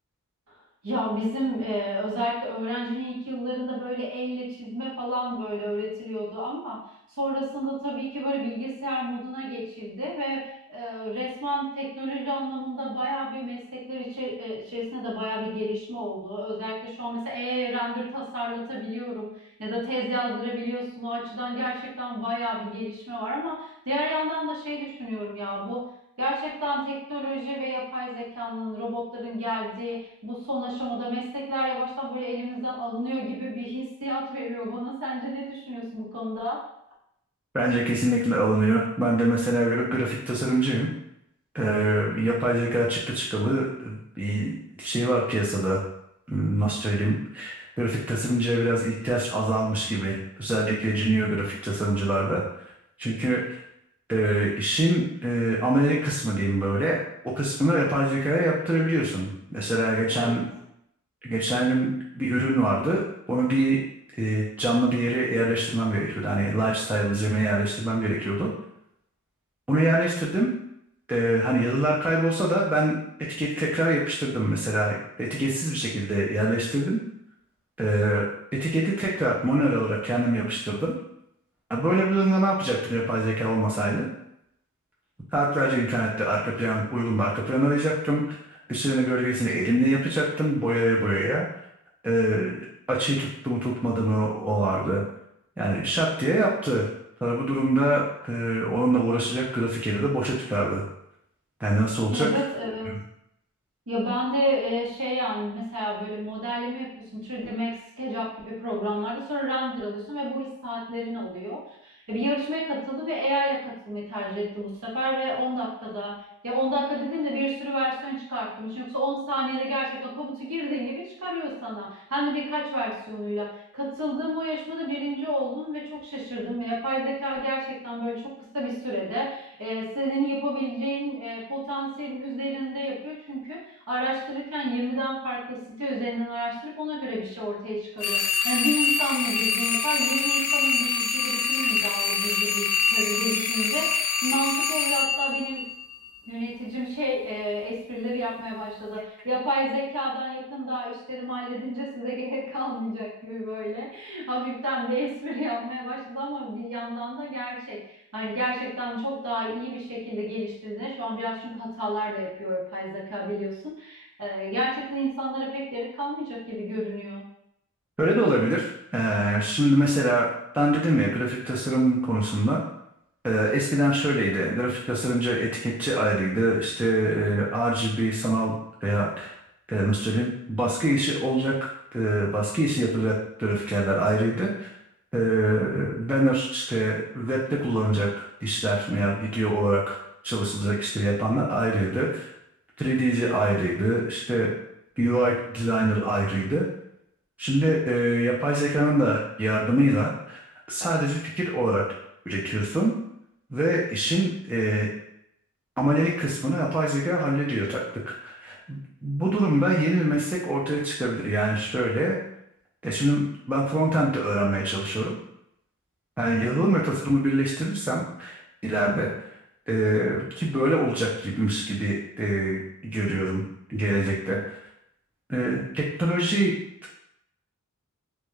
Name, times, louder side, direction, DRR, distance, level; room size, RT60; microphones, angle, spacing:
voice 1, 0.8-6.8 7.2-10.4 10.7-19.3 19.6-25.8 26.2-36.6 60.1-60.4 102.1-102.9 103.9-116.1 116.4-133.6 133.9-145.6 146.3-167.2 216.6-216.8, equal, 75° right, -4 dB, 0.9 m, -30 dB
voice 2, 37.5-40.9 41.5-45.8 46.3-52.4 53.0-53.6 54.1-57.0 57.2-60.4 61.2-63.8 64.2-68.5 69.7-70.5 71.1-73.0 73.4-77.0 77.8-78.2 78.6-80.9 81.7-84.1 85.3-91.5 92.0-92.6 92.9-95.0 95.6-96.9 97.2-100.8 101.6-102.3 102.9-103.0 148.9-149.0 168.0-170.3 170.5-172.6 173.2-179.3 179.7-184.7 185.1-190.0 190.2-192.3 192.8-194.5 195.0-196.7 197.4-200.4 200.7-201.8 202.3-202.9 203.5-204.9 205.8-212.2 212.8-215.1 216.2-219.1 219.7-223.4 223.7-224.4 225.3-226.9, right 1 dB, 5° right, -5 dB, 0.3 m, -24 dB
sound 1, 138.0-146.2, left 6 dB, 90° left, 0.3 m, -25 dB
2.3 x 2.1 x 3.0 m, 0.75 s
head